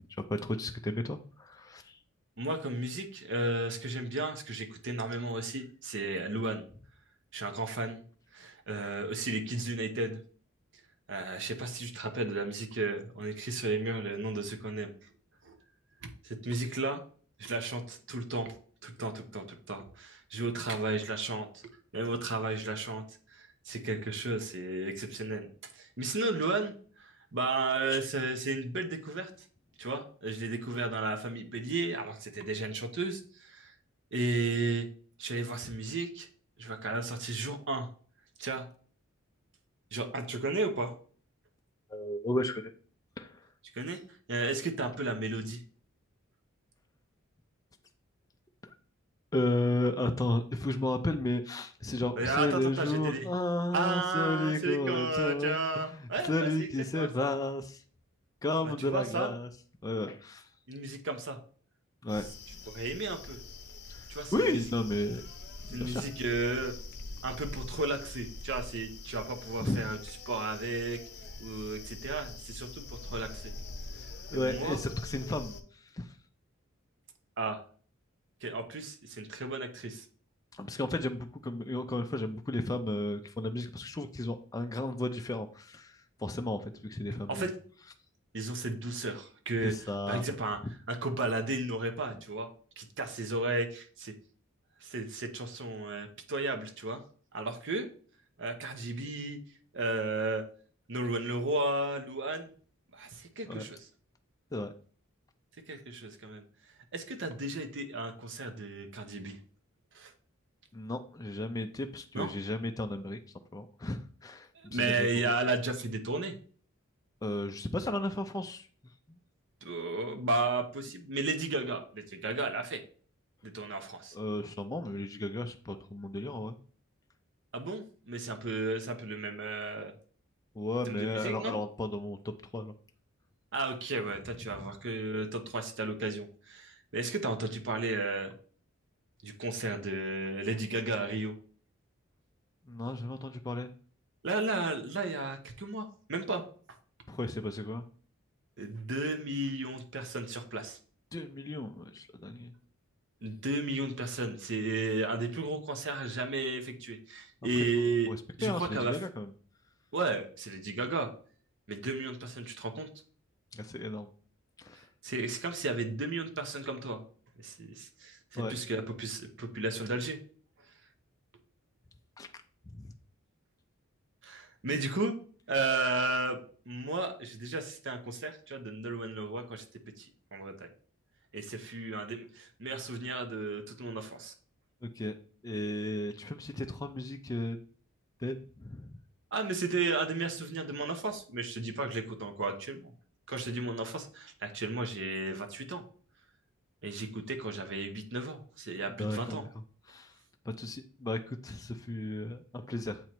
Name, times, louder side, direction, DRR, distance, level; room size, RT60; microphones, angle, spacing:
voice 1, 0.3-2.0 27.9-28.0 41.9-42.7 43.2-43.3 49.3-57.8 58.4-59.5 59.8-60.5 62.0-62.2 63.9-64.0 64.3-65.2 65.7-66.0 69.6-69.8 74.3-75.6 76.0-76.1 80.5-87.5 89.6-90.2 103.5-103.6 104.5-104.7 110.7-113.2 113.5-115.1 117.2-118.7 124.1-126.6 130.6-132.7 134.5-134.6 142.7-143.7 147.1-147.8 151.1-152.5 158.1-158.2 158.4-159.3 163.5-164.1 164.6-164.8 168.4-168.6 172.2-172.3 172.7-172.9 185.0-185.2 185.4-187.6 188.2-189.0 199.0-199.4 199.9-200.1 200.6-203.0, left 1 dB, 15° left, 6 dB, 0.4 m, -34 dB
voice 2, 2.4-6.7 7.3-8.0 8.3-10.2 11.1-14.9 15.4-15.6 16.0-17.0 17.4-18.5 18.8-21.5 21.9-23.0 23.3-26.7 27.0-29.3 29.8-33.7 34.1-34.9 35.2-36.3 36.6-37.9 38.4-38.7 39.9-40.9 43.7-44.0 44.3-45.6 52.2-53.3 53.7-56.7 56.9-57.1 58.6-59.3 60.7-61.4 62.7-63.4 64.1-64.6 65.7-66.7 67.2-70.0 70.3-71.0 71.4-73.5 74.3-74.8 77.4-77.6 78.4-80.0 87.3-87.5 88.3-90.6 90.9-92.5 92.8-94.1 94.8-97.0 97.3-97.9 98.4-99.4 99.7-100.4 100.9-102.5 102.9-103.9 105.7-106.4 106.9-109.4 109.9-110.1 112.1-112.3 114.5-116.3 119.6-122.8 123.4-124.2 127.5-129.9 130.8-131.6 133.5-138.3 139.2-141.3 144.2-146.4 148.6-150.8 153.2-158.1 158.4-159.0 159.9-161.1 161.7-162.9 165.0-167.0 167.4-170.2 174.2-175.1 175.5-176.4 176.7-179.6 180.0-180.7 181.3-184.3 189.3-192.9 193.3-195.8 196.8-199.4, right 2 dB, 60° right, 7 dB, 0.8 m, -34 dB
sound 1, 62.1-75.6, left 3 dB, 55° left, 0.7 m, -44 dB
7.7 x 3.0 x 4.4 m, 0.44 s
head